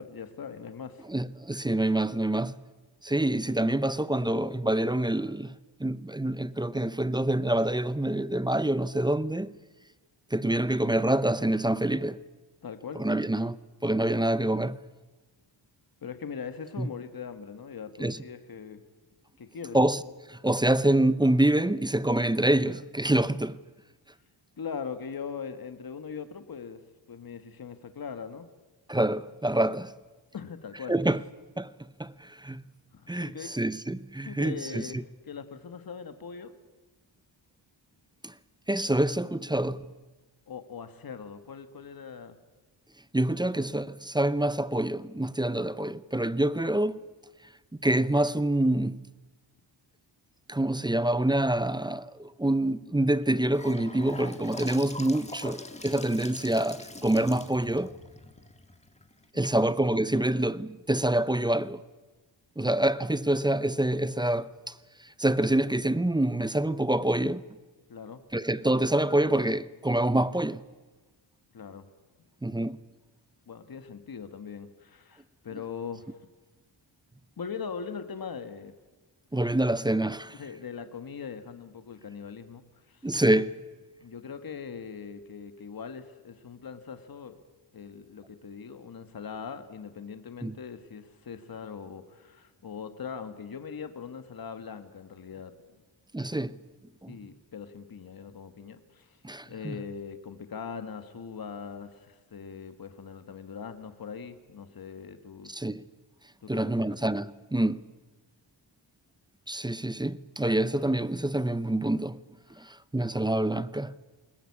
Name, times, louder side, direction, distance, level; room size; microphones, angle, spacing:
voice 1, 0.0-1.0 12.6-13.1 16.0-18.8 19.4-19.8 24.6-26.8 27.1-28.5 30.3-30.9 32.9-33.5 34.2-35.0 35.3-36.5 40.5-42.3 59.3-59.7 67.9-68.2 71.5-71.8 73.5-76.2 77.4-78.7 80.3-83.1 84.0-87.3 87.7-95.5 97.1-99.2 99.5-105.5 106.4-106.6 112.5-112.7, left 6 dB, 50° left, 1.5 m, -41 dB
voice 2, 1.1-2.6 3.0-9.5 10.3-12.2 13.0-13.6 13.8-14.8 16.8-16.9 18.0-18.2 19.7-20.0 20.3-23.6 28.9-29.9 30.9-31.2 31.6-31.7 32.0-32.6 33.1-35.0 38.2-38.3 38.7-39.8 43.1-47.0 47.8-49.0 50.5-58.0 59.3-61.8 62.6-64.7 65.2-67.4 68.3-70.6 72.4-72.8 79.3-80.4 83.0-83.5 90.4-90.5 96.1-96.6 97.0-97.2 99.2-99.8 105.5-105.8 106.5-107.8 109.5-112.2 112.6-113.9, right 1 dB, 10° right, 0.6 m, -26 dB
Gurgling / Sink (filling or washing) / Bathtub (filling or washing), 53.2-59.2, left 2 dB, 15° left, 1.8 m, -43 dB
21.0 x 19.5 x 8.5 m
cardioid pair, 80°, 46 cm